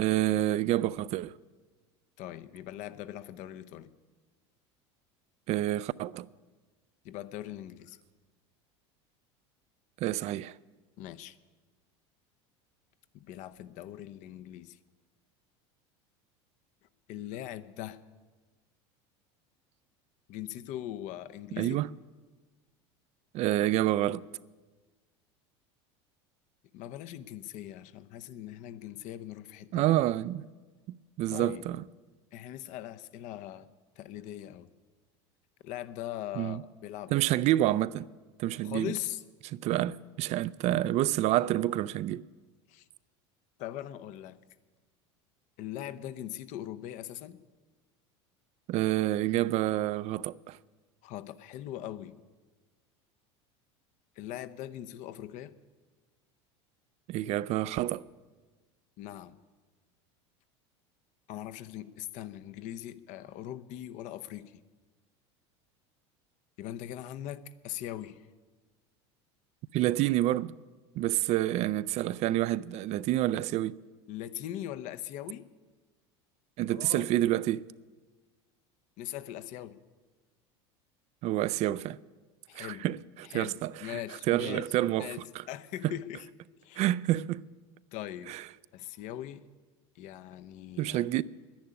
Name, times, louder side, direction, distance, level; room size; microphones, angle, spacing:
voice 1, 0.0-1.3 5.5-6.3 10.0-10.5 21.6-21.9 23.3-24.2 29.7-30.5 30.9-31.9 36.4-36.6 37.1-38.1 38.4-38.9 39.4-42.2 48.7-50.6 57.1-58.1 69.7-70.6 71.0-73.8 76.6-77.7 81.2-82.0 82.6-84.0 84.3-85.1 85.8-85.9 86.8-87.5 88.3-88.4 90.8-91.2, right 14 dB, 50° right, 0.4 m, -28 dB
voice 2, 2.2-3.9 7.0-8.0 11.0-11.4 13.1-14.8 17.1-18.0 20.3-21.8 26.7-29.9 31.3-31.6 32.3-33.7 34.0-34.7 35.6-37.1 38.6-39.2 42.7-42.8 43.6-44.4 45.6-47.4 51.0-52.1 54.2-55.5 59.0-59.4 61.3-64.5 66.6-68.2 74.1-75.5 76.7-77.0 79.0-79.8 82.5-82.9 83.2-85.2 85.5-86.3 86.6-86.9 87.9-88.3 88.7-89.4 90.0-91.1, left 12 dB, 55° left, 0.8 m, -41 dB
11.0 x 10.5 x 9.7 m
supercardioid pair, 105°, 15 cm